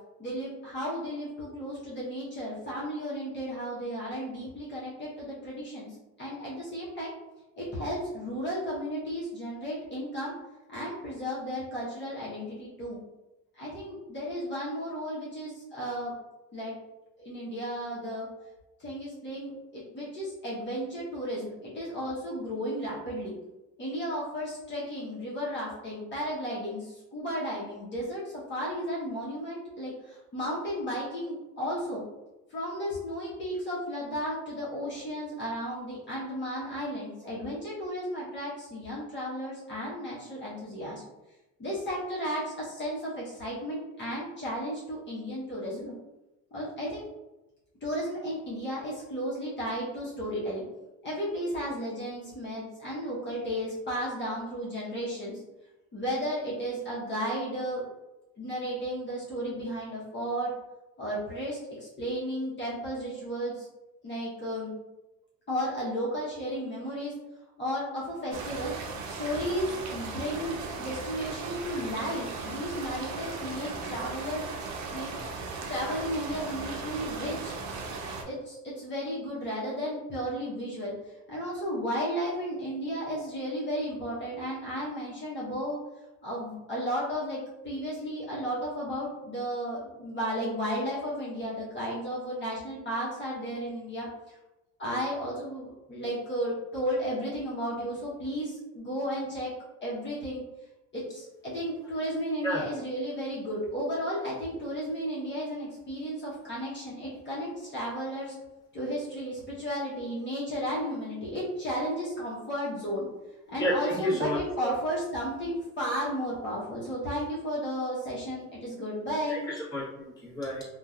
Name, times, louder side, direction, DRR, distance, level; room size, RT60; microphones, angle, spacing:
voice 1, 0.2-7.1 7.6-10.3 10.7-13.0 13.5-16.1 16.5-16.7 17.2-18.3 18.8-23.3 23.8-32.0 32.5-41.0 41.6-45.9 46.5-47.0 47.8-50.6 51.0-55.4 55.9-57.8 58.4-60.5 61.0-63.7 64.0-64.7 65.5-67.1 67.6-68.7 69.1-74.4 74.9-75.1 75.7-77.5 78.3-85.8 86.2-94.4 94.8-99.5 99.8-100.4 100.9-108.3 108.7-113.1 113.5-119.4, equal, 35° left, -8 dB, 1.0 m, -34 dB
sound 1, 68.3-78.2, right 4 dB, 60° right, 0.6 m, -37 dB
voice 2, 113.6-114.7 119.3-120.6, equal, 10° left, -8 dB, 1.1 m, -31 dB
2.7 x 2.3 x 2.4 m, 1.0 s
supercardioid pair, 95°, 32 cm